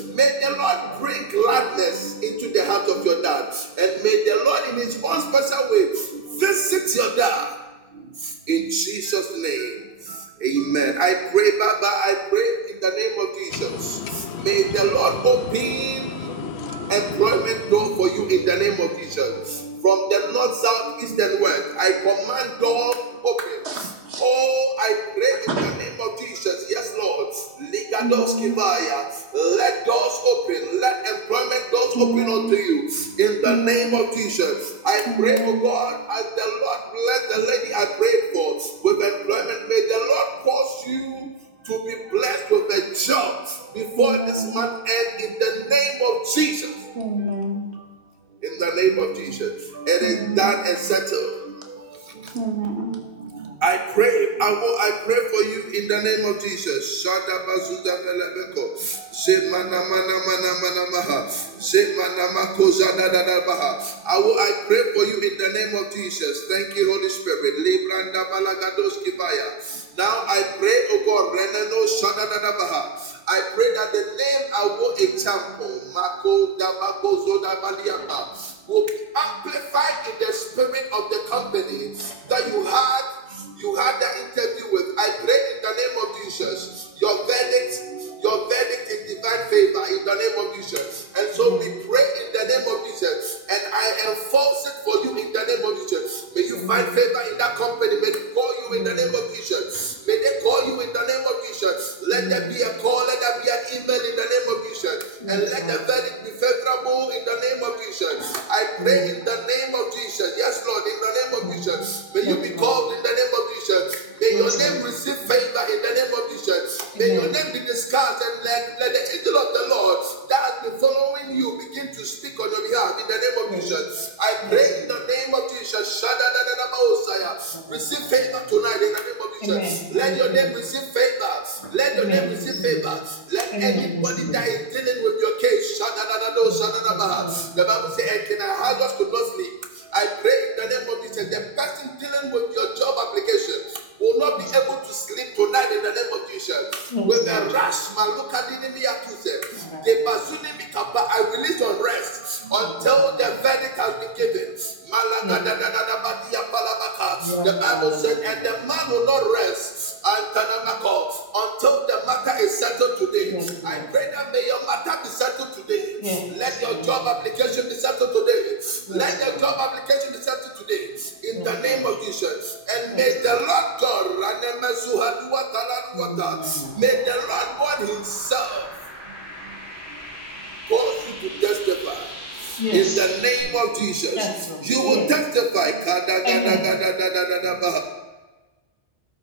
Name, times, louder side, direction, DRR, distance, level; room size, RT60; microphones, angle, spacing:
voice 1, 0.2-1.9 2.2-3.4 3.8-5.9 6.4-7.4 8.5-8.8 9.1-9.6 10.4-12.5 12.8-13.3 14.5-16.0 16.9-18.9 19.2-19.3 19.8-20.8 21.2-22.9 23.2-23.3 24.2-25.3 25.6-25.7 26.0-26.1 26.5-26.6 27.0-27.2 27.9-28.3 28.6-29.0 29.3-32.8 33.2-34.5 34.9-38.5 38.8-39.4 39.7-41.0 41.7-41.8 42.1-43.3 43.8-44.2 44.6-46.5 48.6-49.1 49.4-49.5 49.9-51.3 53.6-55.5 55.7-57.6 57.8-58.3 58.6-58.7 59.2-61.2 61.6-63.7 64.1-68.9 69.2-69.4 70.0-72.8 73.3-75.4 76.0-78.2 78.7-78.8 79.2-79.3 79.7-79.9 80.2-80.3 80.6-80.7 80.9-81.0 81.3-81.9 82.3-83.0 83.6-84.1 84.4-84.5 84.7-86.1 86.4-86.5 87.0-87.6 88.2-88.6 89.2-90.5 90.7-90.8 91.2-91.5 91.9-92.1 92.3-92.7 93.0-93.1 93.5-94.5 94.9-96.0 96.4-97.1 97.4-99.1 99.5-99.6 100.1-100.6 100.9-101.3 101.6-101.7 102.1-103.6 103.9-104.5 104.8-105.0 105.3-106.0 106.4-107.7 108.0-108.1 108.5-109.0 109.3-111.2 111.7-111.8 112.1-112.4 112.6-113.4 113.7-113.8 114.2-114.7 115.3-116.2 116.5-116.6 117.0-117.4 117.9-120.0 120.3-120.5 120.8-121.5 122.4-123.3 123.7-123.8 124.2-125.4 125.7-126.4 126.7-127.3 128.1-128.3 128.5-129.0 129.5-129.6 129.9-130.5 131.0-131.4 131.7-132.2 132.6-132.9 133.3-133.7 134.0-134.6 135.0-137.2 137.6-138.7 139.1-139.2 139.9-140.8 141.6-141.7 142.1-142.2 142.6-143.6 144.0-144.6 145.4-146.0 146.5-146.6 147.1-147.7 148.0-148.4 148.8-148.9 149.3-149.4 149.9-150.2 150.8-152.0 152.5-153.9 154.9-157.1 157.4-159.5 160.0-161.0 161.3-162.9 163.1-163.2 163.7-164.0 164.3-165.0 165.2-165.3 165.7-165.8 166.4-167.1 167.4-167.5 167.8-168.4 168.9-169.7 170.3-170.4 170.7-170.8 171.5-171.9 172.2-172.3 172.7-176.4 176.8-178.0 178.3-178.5 180.7-180.9 181.4-181.6 182.7-183.9 184.7-187.8, right 5 dB, 60° right, 5 dB, 0.8 m, -21 dB
sound 1, 13.5-19.8, left 8 dB, 75° left, 0.8 m, -34 dB
voice 2, 23.6-24.3 25.3-25.7 28.0-28.6 31.9-32.5 33.4-34.0 35.1-35.7 44.0-44.7 46.9-47.6 50.0-50.5 52.3-53.0, right 3 dB, 85° right, 3 dB, 1.4 m, -25 dB
voice 3, 91.3-91.7 96.5-96.9 98.7-99.1 99.7-99.9 102.1-102.5 105.2-105.8 108.1-108.3 108.8-109.1 111.4-111.7 112.2-112.7 114.3-114.8 116.9-117.3 123.4-123.6 124.4-124.9 127.5-128.4 129.4-130.5 131.6-132.9 133.5-134.4 136.4-136.6 136.9-137.9 141.2-141.4 144.4-144.5 146.9-147.5 149.5-150.2 152.6-153.3 154.2-154.3 155.2-155.4 157.2-158.8 163.2-163.9 166.0-167.1 168.9-169.4 171.3-171.9 172.9-173.4 175.9-176.7 182.6-183.0 183.4-183.7 184.2-185.1 186.2-186.7 187.6-187.7, left 1 dB, 30° left, 0 dB, 1.3 m, -29 dB
sound 2, 176.5-183.4, equal, 15° left, 1.9 m, -38 dB
12.5 x 5.2 x 4.4 m, 1.2 s
omnidirectional pair, 1.1 m